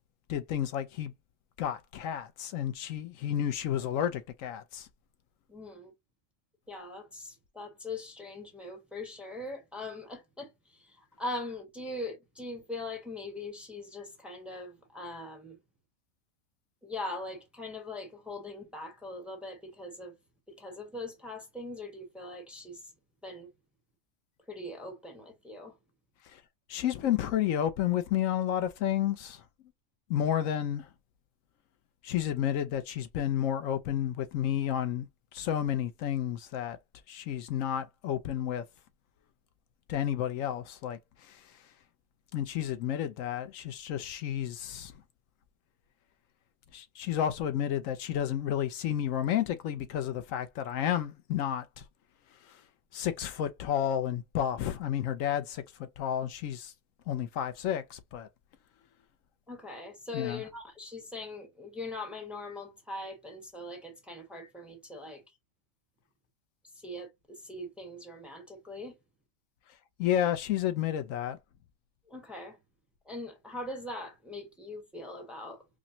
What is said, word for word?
did things like he got cats, and she he knew she was allergic to cats. Mm. Yeah, that's that's a strange move for sure. Um, um, do you do you feel like maybe she's just kind of um, yeah, like kind of like holding back a little bit because of because of those past things, or do you feel like she's been pretty open with you? She's been pretty open with me on a lot of things, more than she's admitted that she's been more open with me on so many things that she's not open with to anybody else. Like, and she's admitted that. She's just, she's, she's also admitted that she doesn't really see me romantically because of the fact that I am not six foot tall and buff. I mean, her dad's six foot tall and she's only five, six, but. Okay, so yeah. You're not, she's saying you're not my normal type, and so like it's kind of hard for me to like see it, see things romantically. Yeah, she's admitted that. Okay, and how does that make you feel about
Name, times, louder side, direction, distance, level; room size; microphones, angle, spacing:
voice 1, 0.3-1.1 1.6-4.9 26.3-26.4 26.7-29.4 30.1-30.9 32.0-36.8 37.1-38.6 39.9-41.5 42.3-44.9 46.7-51.8 52.5-52.6 52.9-56.7 57.1-58.3 60.1-60.5 70.0-71.4, left 10 dB, 85° left, 1.0 m, -31 dB
voice 2, 5.5-5.9 6.7-15.6 16.8-20.1 20.5-22.8 23.2-23.5 24.5-25.7 59.5-65.2 66.7-68.9 72.1-72.6 73.1-75.6, left 2 dB, ahead, 1.0 m, -41 dB
5.0 x 2.1 x 2.6 m
omnidirectional pair, 1.4 m